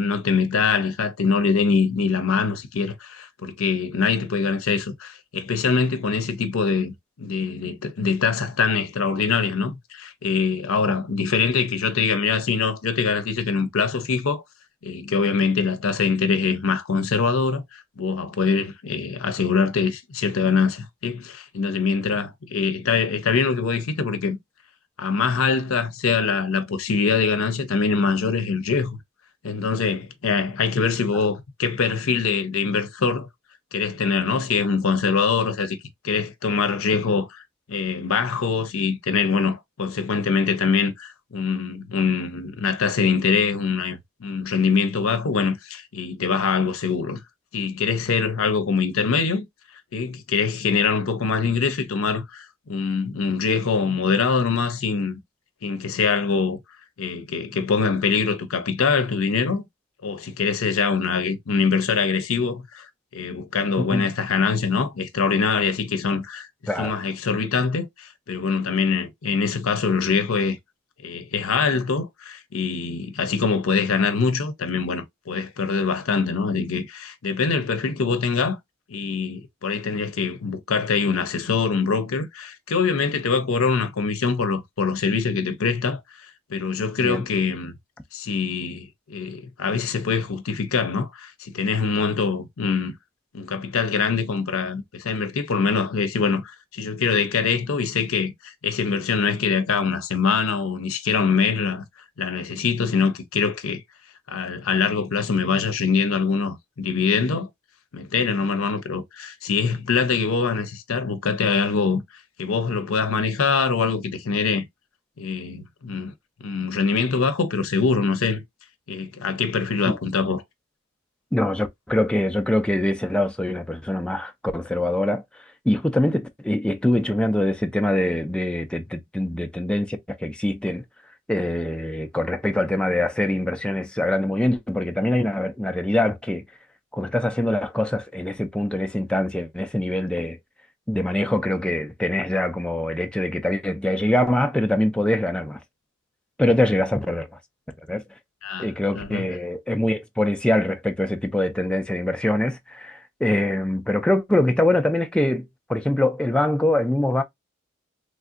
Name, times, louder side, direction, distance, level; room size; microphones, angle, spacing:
voice 1, 0.0-14.4 14.8-24.4 25.0-29.0 29.4-33.3 33.7-35.8 36.0-37.4 37.7-47.2 47.5-49.4 49.9-55.2 55.6-56.6 57.0-59.6 60.0-62.9 63.1-66.5 66.8-70.6 71.0-78.6 78.9-86.0 86.5-87.7 88.1-93.0 93.3-101.8 102.2-103.8 104.3-107.5 107.9-112.0 112.4-114.6 115.2-116.1 116.4-118.4 118.9-120.4 148.4-149.3, left 5 dB, 85° left, 0.6 m, -23 dB
voice 2, 63.8-64.1 66.7-66.9 87.0-87.2 119.9-120.0 121.3-125.2 125.7-130.8 131.3-136.4 136.9-140.4 140.9-145.6 146.4-147.3 147.9-148.0 148.6-157.2, left 1 dB, 5° left, 0.3 m, -23 dB
3.3 x 2.6 x 2.4 m
head